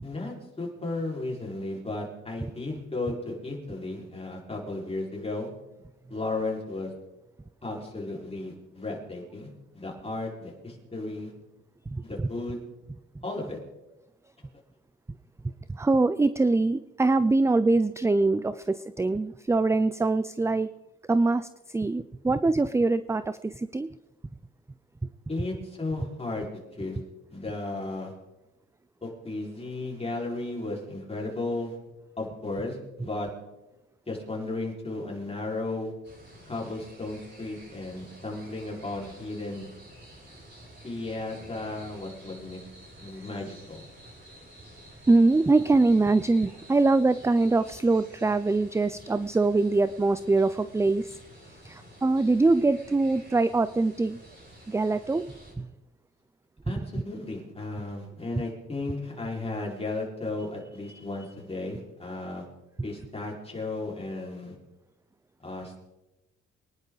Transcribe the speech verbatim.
Not super recently, but I did go to Italy uh, a couple of years ago. Florence was absolutely breathtaking. The art, the history, the food, all of it. Oh, Italy. I have been always dreamed of visiting. Florence sounds like a must see. What was your favorite part of the city? It's so hard to choose. The Uffizi Gallery was incredible, of course, but just wandering through a narrow cobblestone street and stumbling upon hidden piazza was what made it magical. Mm, I can imagine. I love that kind of slow travel, just observing the atmosphere of a place. Uh, did you get to try authentic gelato? Absolutely. Um, and I think I had gelato at least once a day. Uh, pistachio and uh,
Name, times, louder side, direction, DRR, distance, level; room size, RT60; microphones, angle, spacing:
voice 1, 0.0-5.5 6.1-6.9 7.6-11.3 12.0-12.6 13.2-13.6 25.3-26.5 26.8-27.0 27.3-28.1 29.0-31.8 32.2-33.3 34.1-35.9 36.5-39.7 40.8-42.6 43.0-43.8 56.6-62.4 62.8-64.5 65.4-65.8, left 2 dB, 20° left, -2 dB, 4.8 m, -34 dB
voice 2, 11.9-12.3 15.7-20.7 21.1-23.9 45.1-51.2 51.6-54.2 54.7-55.7 60.9-61.0, right 3 dB, 10° right, 14 dB, 0.4 m, -23 dB
sound 1, 36.0-55.5, right 1 dB, 35° right, 6.7 m, -50 dB
24.0 x 10.5 x 4.0 m, 0.99 s
cardioid pair, 90°, 30 cm